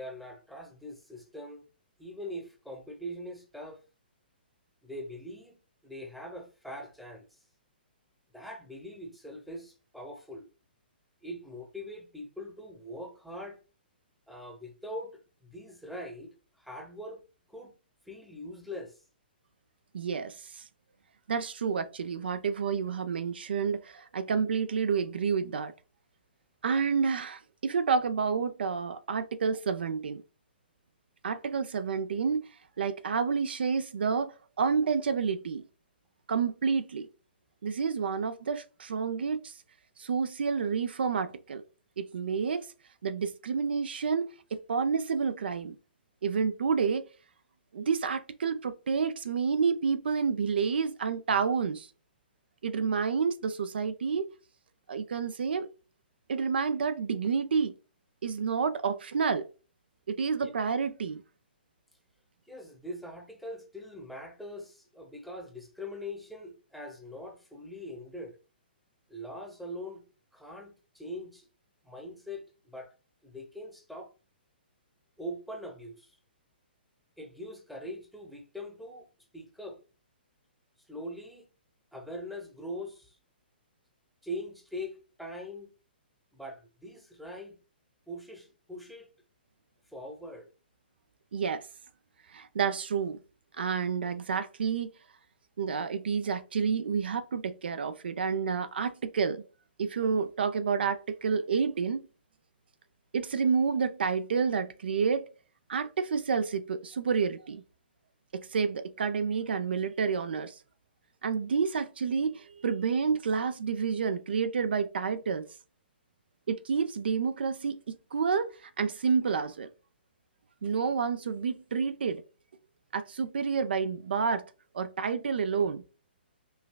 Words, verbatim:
cannot trust this system. Even if competition is tough, they believe they have a fair chance. That belief itself is powerful. It motivates people to work hard. Uh, without this right, hard work could feel useless. Yes, that's true actually. Whatever you have mentioned, I completely do agree with that. And if you talk about uh, Article seventeen, Article seventeen like abolishes the untouchability completely. This is one of the strongest social reform article. It makes the discrimination a punishable crime. Even today, this article protects many people in villages and towns. It reminds the society, uh, you can say, it reminds that dignity is not optional, it is the Ye- priority. Yes, this article still matters uh, because discrimination has not fully ended. Laws alone can't change mindset, but they can stop open abuse. It gives courage to victim to speak up. Slowly, awareness grows, change take time, but this right pushes push it forward. Yes, that's true. And exactly, the, it is actually we have to take care of it. And uh, article, if you talk about Article eighteen, it's remove the title that create artificial sup- superiority, except the academic and military honors. And this actually prevent class division created by titles. It keeps democracy equal and simple as well. No one should be treated as superior by birth or title alone.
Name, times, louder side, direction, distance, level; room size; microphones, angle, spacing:
voice 1, 0.0-1.6 2.0-3.8 4.8-5.6 5.8-7.3 8.3-10.5 11.2-13.6 14.3-17.2 17.5-17.7 18.1-19.0 60.4-60.5 62.5-68.4 69.1-70.0 70.3-71.5 71.8-72.9 73.2-74.1 75.2-76.2 77.2-79.1 79.3-79.8 80.9-81.5 81.9-83.2 84.2-85.7 86.3-87.6 88.1-89.1 89.9-90.5, equal, ahead, 0.8 m, -42 dB
voice 2, 19.9-20.6 21.3-25.7 26.6-30.2 31.2-32.4 32.8-35.6 36.3-37.1 37.6-39.5 40.0-41.6 42.0-42.7 43.0-45.8 46.2-47.1 47.7-51.9 52.6-54.2 54.9-55.7 56.3-57.7 58.2-59.4 60.1-61.2 91.3-91.6 92.3-93.2 93.6-94.9 95.6-99.4 99.8-102.1 103.1-105.3 105.7-107.6 108.3-110.6 111.2-115.5 116.5-119.7 120.6-122.2 122.9-124.5 124.7-125.8, right 5 dB, 70° right, 0.4 m, -29 dB
5.6 x 2.2 x 2.2 m
hypercardioid pair, 130°, 6 cm